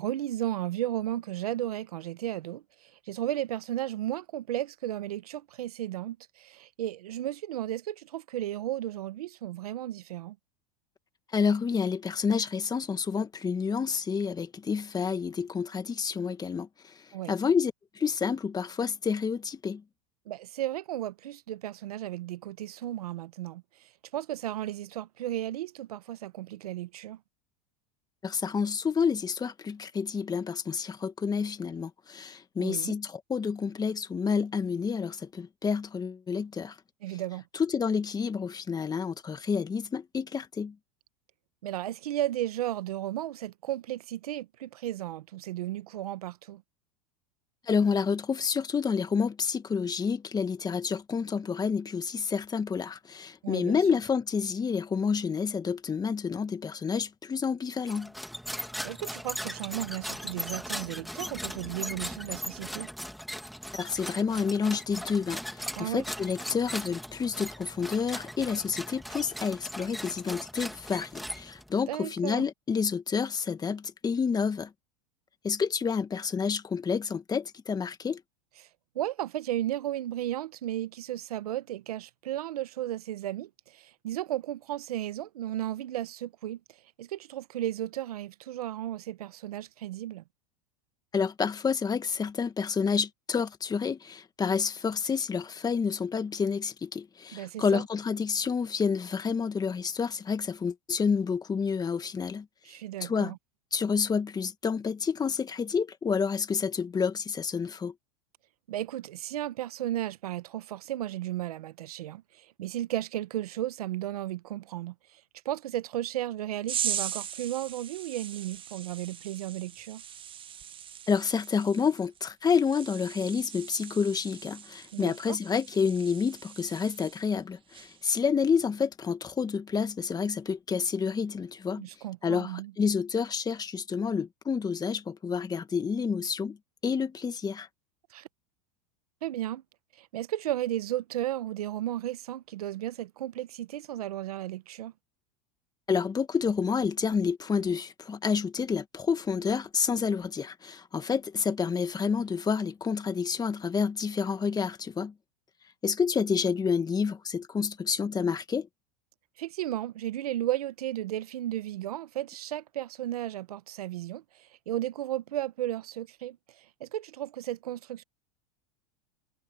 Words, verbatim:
Relisant un vieux roman que j'adorais quand j'étais ado, j'ai trouvé les personnages moins complexes que dans mes lectures précédentes. Et je me suis demandé, est-ce que tu trouves que les héros d'aujourd'hui sont vraiment différents? Alors oui, hein, les personnages récents sont souvent plus nuancés, avec des failles et des contradictions également. Oui. Avant, ils étaient plus simples ou parfois stéréotypés. Bah, c'est vrai qu'on voit plus de personnages avec des côtés sombres hein, maintenant. Tu penses que ça rend les histoires plus réalistes ou parfois ça complique la lecture? Alors ça rend souvent les histoires plus crédibles, hein, parce qu'on s'y reconnaît finalement. Mais Oui, si trop de complexes ou mal amenés, alors ça peut perdre le lecteur. évidemment. Tout est dans l'équilibre au final, hein, entre réalisme et clarté. Mais alors, est-ce qu'il y a des genres de romans où cette complexité est plus présente, où c'est devenu courant partout? Alors on la retrouve surtout dans les romans psychologiques, la littérature contemporaine et puis aussi certains polars. Oui, Mais bien même sûr. la fantaisie et les romans jeunesse adoptent maintenant des personnages plus ambivalents. Est-ce que tu crois que ce changement vient surtout des attentes des lecteurs ou plutôt de l'évolution de la société? Alors c'est vraiment un mélange des deux, hein. En Ah fait, ouais. les lecteurs veulent plus de profondeur et la société pousse à explorer des identités variées. Donc au D'accord. final, les auteurs s'adaptent et innovent. Est-ce que tu as un personnage complexe en tête qui t'a marqué? Ouais, en fait, il y a une héroïne brillante, mais qui se sabote et cache plein de choses à ses amis. Disons qu'on comprend ses raisons, mais on a envie de la secouer. Est-ce que tu trouves que les auteurs arrivent toujours à rendre ces personnages crédibles? Alors parfois, c'est vrai que certains personnages torturés paraissent forcés si leurs failles ne sont pas bien expliquées. Ben, c'est Quand leurs ça, contradictions viennent vraiment de leur histoire, c'est vrai que ça fonctionne beaucoup mieux, hein, au final. je suis Toi, d'accord. tu reçois plus d'empathie quand c'est crédible ou alors est-ce que ça te bloque si ça sonne faux? Bah écoute, si un personnage paraît trop forcé, moi j'ai du mal à m'attacher, hein. Mais s'il cache quelque chose, ça me donne envie de comprendre. Tu penses que cette recherche de réalisme va encore plus loin aujourd'hui ou il y a une limite pour garder le plaisir de lecture? Alors certains romans vont très loin dans le réalisme psychologique, hein. Mais après, D'accord. c'est vrai qu'il y a une limite pour que ça reste agréable. Si l'analyse en fait prend trop de place, bah, c'est vrai que ça peut casser le rythme, tu vois. Je comprends, Alors ouais. les auteurs cherchent justement le bon dosage pour pouvoir garder l'émotion et le plaisir. Très bien. Mais est-ce que tu aurais des auteurs ou des romans récents qui dosent bien cette complexité sans alourdir la lecture? Alors beaucoup de romans alternent les points de vue pour ajouter de la profondeur sans alourdir. En fait, ça permet vraiment de voir les contradictions à travers différents regards, tu vois. Est-ce que tu as déjà lu un livre où cette construction t'a marqué? Effectivement, j'ai lu Les Loyautés de Delphine de Vigan. En fait, chaque personnage apporte sa vision et on découvre peu à peu leurs secrets. Est-ce que tu trouves que cette construction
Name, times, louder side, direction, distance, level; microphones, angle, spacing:
voice 1, 0.0-10.4 17.1-17.4 20.3-27.2 32.6-33.0 37.0-37.4 41.6-46.6 53.4-53.8 58.5-62.9 65.8-66.0 71.9-72.4 78.9-86.6 87.0-90.2 97.3-97.8 102.6-103.4 108.7-120.0 124.9-125.4 131.8-132.7 138.1-138.3 139.2-139.6 140.0-144.9 159.4-168.0, right 13 dB, 85° right, 1.1 m, -34 dB
voice 2, 11.3-19.8 28.2-36.8 37.5-40.7 47.7-58.1 63.7-74.7 75.4-78.2 91.1-102.5 103.0-103.3 103.7-107.9 121.1-131.9 132.2-136.6 136.8-137.7 145.9-155.1 155.8-158.7, left 6 dB, 20° left, 1.8 m, -29 dB
sound 1, 57.8-71.8, equal, ahead, 2.1 m, -39 dB
sound 2, 116.7-127.4 127.7-128.1, right 9 dB, 25° right, 1.1 m, -39 dB
supercardioid pair, 115°, 19 cm